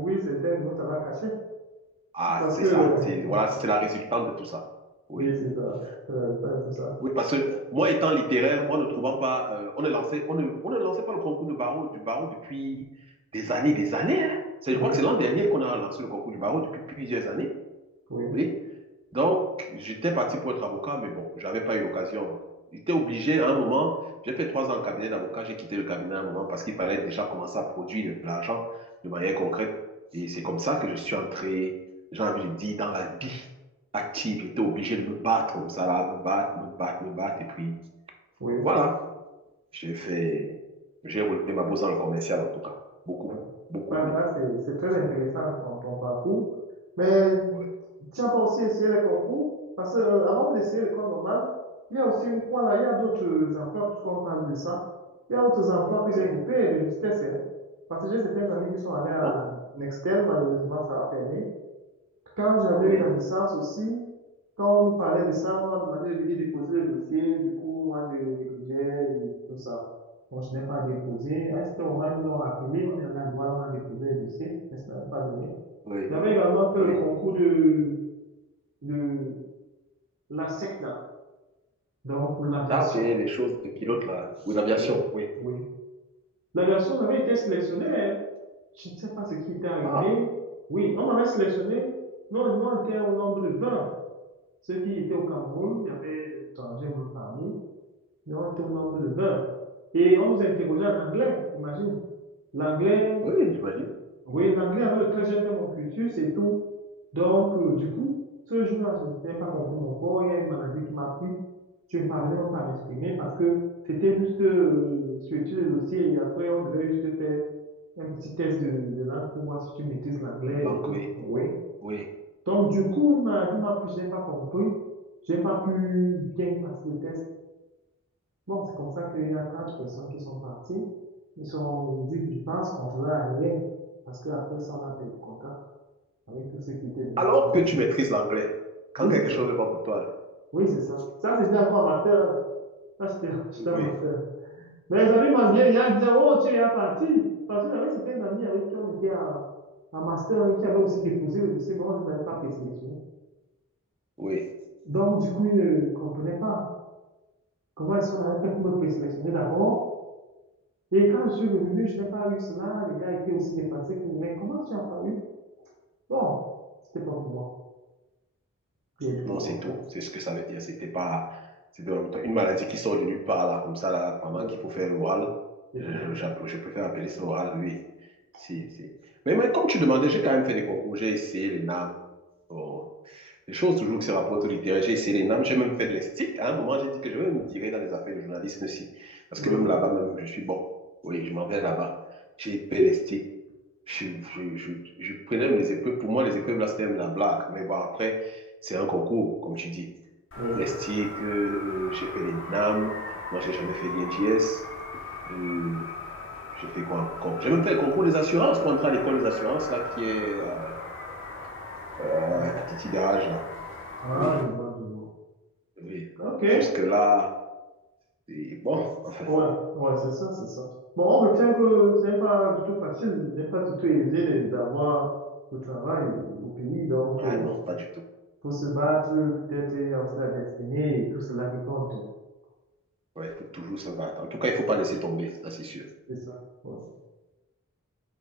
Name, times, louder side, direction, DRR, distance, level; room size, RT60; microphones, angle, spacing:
voice 1, 0.0-1.3 2.4-3.0 5.2-5.7 6.1-6.9 7.4-7.6 14.7-15.0 18.1-18.3 38.4-38.7 43.3-43.4 43.9-46.4 47.0-47.6 48.1-49.5 49.8-51.5 51.9-54.8 55.3-57.4 57.9-61.4 62.4-64.0 64.6-69.8 70.3-75.5 76.1-78.0 78.8-79.4 80.3-81.0 82.0-83.1 83.8-84.0 84.8-85.0 85.4-85.6 86.5-88.2 88.7-90.3 90.7-91.9 92.3-93.8 94.7-97.5 98.3-99.4 99.9-101.9 102.5-103.2 104.3-106.6 107.1-108.1 108.5-111.3 111.9-113.6 113.8-117.4 118.0-121.5 122.5-124.7 125.3-127.2 128.5-130.8 131.4-133.6 134.1-135.5 136.3-137.2 139.0-139.4 140.5-142.3 143.0-144.2 144.5-147.2 147.5-149.4 149.9-153.0 154.8-156.6 157.8-159.8 160.9-165.2 166.1-166.3 166.9-167.4 169.0-169.7 174.3-174.6 175.7-176.2 189.4-189.7 200.4-200.7 210.0-210.1 212.3-212.6 214.0-215.0 216.2-216.7 219.3-220.5 221.0-225.1 225.5-227.5 228.4-232.0 236.1-236.3 236.6-236.8, right 1 dB, 70° right, -4 dB, 1.2 m, -26 dB
voice 2, 2.1-4.6 5.1-5.3 7.0-12.9 13.3-17.5 18.3-18.5 19.1-22.4 22.7-24.0 24.2-28.6 29.0-29.7 30.1-31.8 32.1-33.5 33.9-37.8 38.6-39.0 39.7-40.6 41.0-42.8 43.1-43.4 43.7-44.1 47.5-47.7 56.1-56.3 59.2-59.3 62.8-63.0 75.8-76.1 76.8-77.0 82.7-85.3 89.8-90.1 103.2-103.9 120.5-121.1 121.8-122.1 137.2-138.5 138.9-140.0 143.6-143.9 154.2-154.5 169.2-171.4 171.8-175.3 175.8-177.8 178.4-178.9 179.3-182.0 182.5-190.6 191.0-191.9 192.4-193.3 193.9-199.9 200.5-203.0 203.3-204.6 205.3-205.9 206.5-210.7 212.0-213.4 214.1-214.4 215.8-216.1 216.5-217.3 218.3-219.3 227.2-228.0 233.2-235.9, right 1 dB, 25° right, 3 dB, 0.7 m, -27 dB
sound 1, 200.3-214.4, left 3 dB, 55° left, 1.0 m, -38 dB
8.6 x 6.0 x 2.3 m, 1.1 s
head